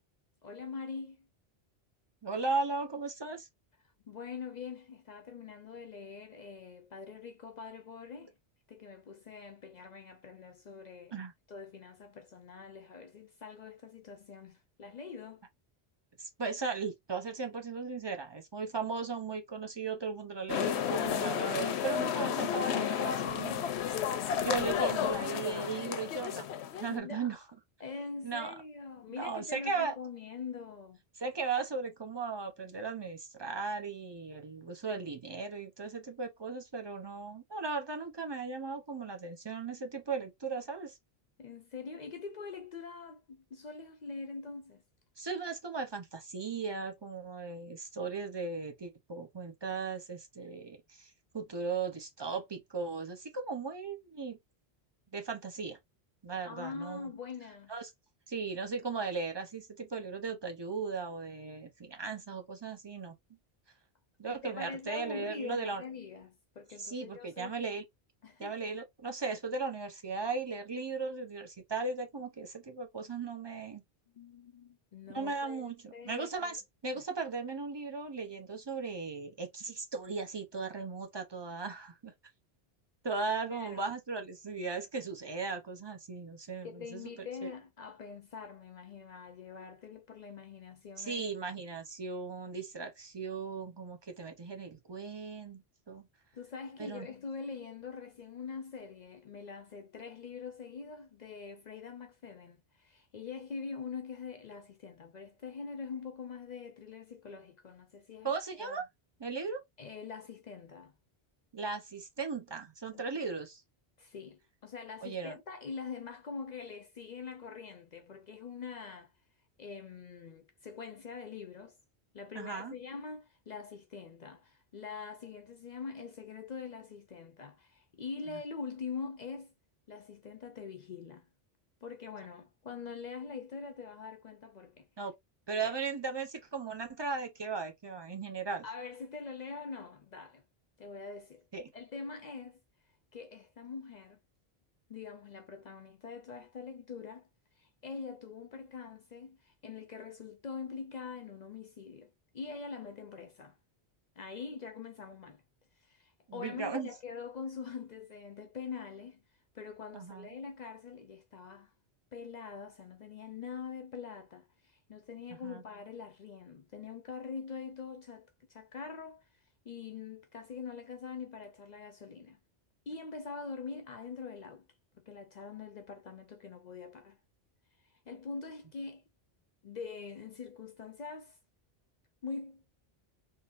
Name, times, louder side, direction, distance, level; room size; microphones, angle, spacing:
voice 1, 0.4-1.3 4.1-8.3 8.7-15.4 26.9-27.3 27.8-31.0 41.4-44.8 56.4-57.7 64.3-67.6 68.2-68.6 74.1-76.6 83.5-83.8 86.6-91.3 96.3-108.3 108.6-108.8 109.8-110.9 112.9-113.0 114.0-119.1 119.6-121.8 122.1-129.5 129.9-131.3 131.8-134.9 135.6-135.8 138.6-140.4 140.8-141.4 141.7-142.6 143.1-144.2 144.9-147.3 147.6-153.6 154.2-155.4 155.8-159.2 159.5-161.7 162.1-169.3 169.7-172.4 172.9-174.7 174.9-177.2 178.1-179.0 179.6-181.4 182.2-182.6, left 5 dB, 55° left, 0.5 m, -44 dB
voice 2, 2.2-3.5 11.1-11.3 16.2-23.6 24.4-26.4 26.8-27.4 28.2-28.5 29.1-29.9 31.2-41.0 45.2-54.4 55.1-55.8 56.2-57.1 57.7-57.9 58.3-63.2 64.2-65.8 66.8-67.8 68.4-73.8 75.1-82.1 83.0-87.5 91.0-96.1 96.8-97.1 108.2-108.9 109.2-109.6 111.5-113.6 115.0-115.3 122.3-122.8 135.0-135.1 135.5-138.6 141.5-141.6 156.3-156.9 159.9-160.3 165.4-165.6, right 4 dB, 30° right, 0.6 m, -37 dB
sound 1, 20.5-27.0, left 9 dB, 85° left, 0.8 m, -32 dB
3.8 x 2.6 x 2.5 m
omnidirectional pair, 1.1 m